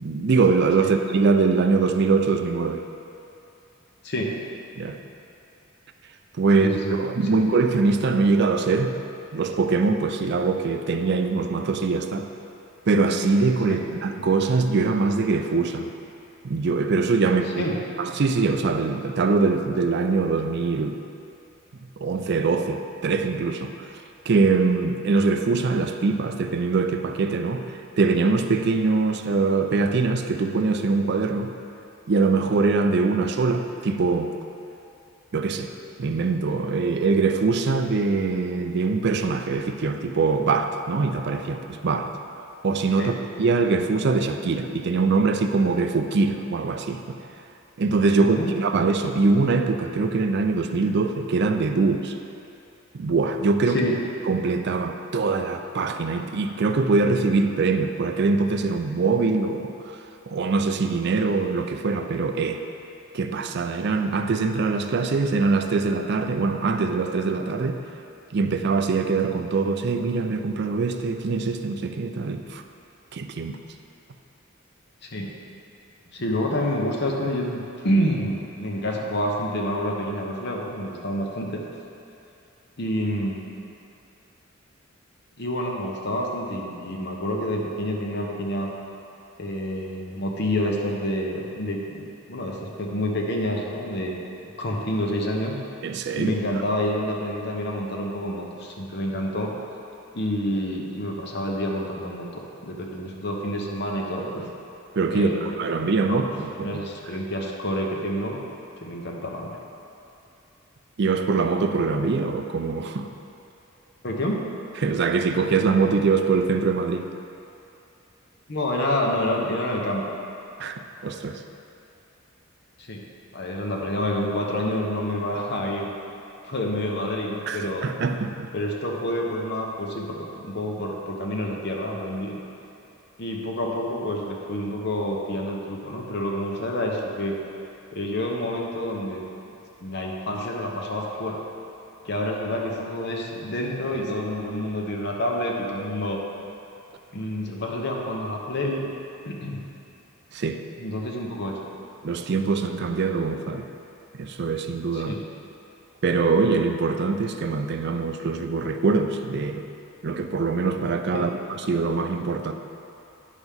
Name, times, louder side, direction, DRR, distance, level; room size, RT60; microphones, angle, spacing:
voice 1, 0.0-2.8 4.8-5.0 6.4-9.0 9.3-12.3 12.9-15.9 16.4-17.7 18.0-21.0 22.0-23.7 24.3-31.5 32.1-34.3 35.3-35.7 36.0-42.1 42.6-47.2 47.8-52.2 52.9-53.8 54.3-59.7 60.3-62.6 63.1-67.8 68.3-72.6 73.1-73.6 95.8-96.4 104.9-106.8 111.0-113.1 114.8-117.1 120.6-121.4 127.5-128.5 150.3-150.6 152.0-153.7 154.1-155.2 156.0-159.7 160.0-162.5, right 4 dB, 55° right, 7 dB, 0.5 m, -23 dB
voice 2, 4.0-4.4 6.6-7.0 7.3-7.4 13.7-13.8 17.6-17.7 43.0-43.1 48.2-48.5 53.7-54.0 75.1-75.3 76.1-81.6 82.8-83.4 85.4-88.7 89.4-94.1 94.6-95.6 96.1-99.5 100.1-104.5 105.1-105.5 106.1-106.2 106.6-108.4 108.8-109.5 114.0-114.4 118.5-120.0 122.9-123.0 123.3-125.9 126.4-127.9 128.5-132.3 133.2-137.4 137.9-139.2 139.8-141.4 142.0-146.2 147.1-148.9 149.2-149.6 150.8-151.5 154.9-155.2 161.1-161.3, equal, 55° left, 0 dB, 1.0 m, -28 dB
10.0 x 6.1 x 3.6 m, 2.7 s
head